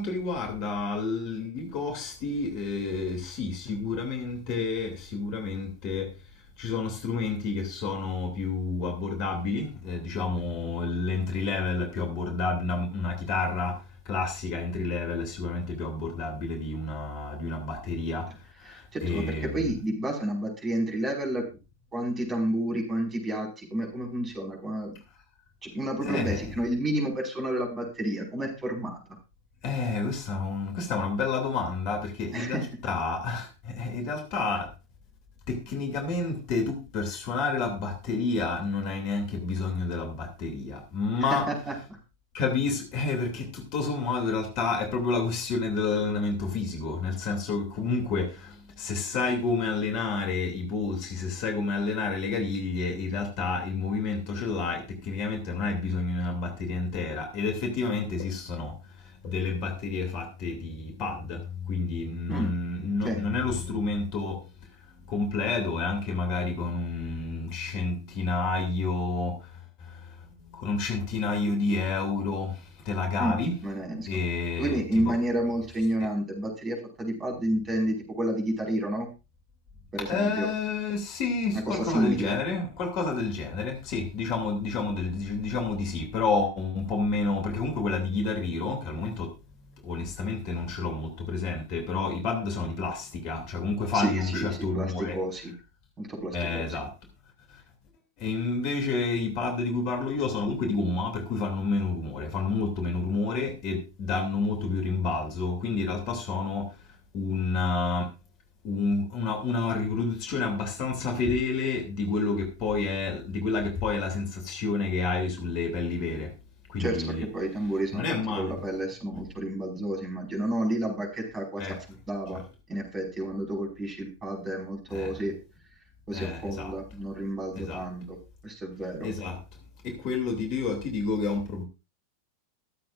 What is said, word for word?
riguarda i costi, eh, sì, sicuramente, sicuramente ci sono strumenti che sono più abbordabili, eh, diciamo l'entry level più abbordabile, una, una chitarra classica entry level è sicuramente più abbordabile di una, di una batteria. Certo, ma perché E- poi di base una batteria entry level, quanti tamburi, quanti piatti, come, come funziona? Come- cioè, una proprio eh, basic, no? Il minimo per suonare la batteria, com'è formata? Eh, questa, è un- questa è una bella domanda perché in realtà, in realtà tecnicamente tu per suonare la batteria non hai neanche bisogno della batteria, ma capisco, eh, perché tutto sommato in realtà è proprio la questione dell'allenamento fisico, nel senso che comunque se sai come allenare i polsi, se sai come allenare le caviglie, in realtà il movimento ce l'hai, tecnicamente non hai bisogno di una batteria intera ed effettivamente esistono delle batterie fatte di pad, quindi Mm, non, non- sì. non è lo strumento completo e anche magari con un centinaio, con un centinaio di euro te la Mm, cavi me ne esco. e Quindi in tipo... maniera molto ignorante, batteria fatta di pad intendi tipo quella di Guitar Hero, no? Per esempio, Eh, sì, una cosa qualcosa del simile. genere, qualcosa del genere, sì, diciamo, diciamo, del- diciamo di sì, però un po' meno, perché comunque quella di Guitar Hero, che al momento onestamente non ce l'ho molto presente, però i pad sono di plastica, cioè comunque Sì, fanno un sì, sì, certo rumore. plasticosi, molto Eh, plasticosi. esatto. E invece i pad di cui parlo io sono comunque di gomma, per cui fanno meno rumore, fanno molto meno rumore e danno molto più rimbalzo, quindi in realtà sono una, un- una- una riproduzione abbastanza fedele di quello che poi è, di quella che poi è la sensazione che hai sulle pelli vere. Certo, perché Quindi poi i tamburi sono non è fatti con la male. pelle e sono molto rimbalzosi, immagino. No, lì la bacchetta quasi Eh, affondava. certo. In effetti, quando tu colpisci il pad è molto, Eh, sì, così eh, affonda, esatto, non rimbalza esatto, tanto. Questo è vero. esatto. E quello ti dico, ti dico che è un problema.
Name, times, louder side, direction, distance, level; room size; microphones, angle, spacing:
voice 1, 0.0-6.1 6.6-13.8 14.1-18.3 18.6-19.7 26.1-26.4 29.6-34.7 35.5-41.5 42.3-58.7 59.2-64.4 65.1-69.4 70.4-72.6 72.8-73.6 74.1-75.1 80.1-89.3 89.8-95.2 96.3-96.9 98.2-106.7 107.1-108.1 108.6-116.3 116.7-117.3 117.9-118.6 121.6-121.8 122.3-122.4 124.9-125.2 126.1-126.7 127.5-127.8 129.0-129.4 129.8-131.6, left 4 dB, 40° left, 2.8 m, -29 dB
voice 2, 18.7-21.4 21.9-24.9 25.6-29.0 32.3-32.7 41.5-42.0 62.3-62.5 62.8-63.2 73.2-74.1 74.6-79.1 79.9-80.5 81.5-82.4 93.9-95.5 96.0-96.8 116.8-121.7 122.1-122.4 122.7-125.3 126.1-128.2 128.4-129.1, right 1 dB, 20° right, 5.2 m, -30 dB
23.0 x 7.7 x 2.5 m
figure-of-eight pair, 90°, 0 cm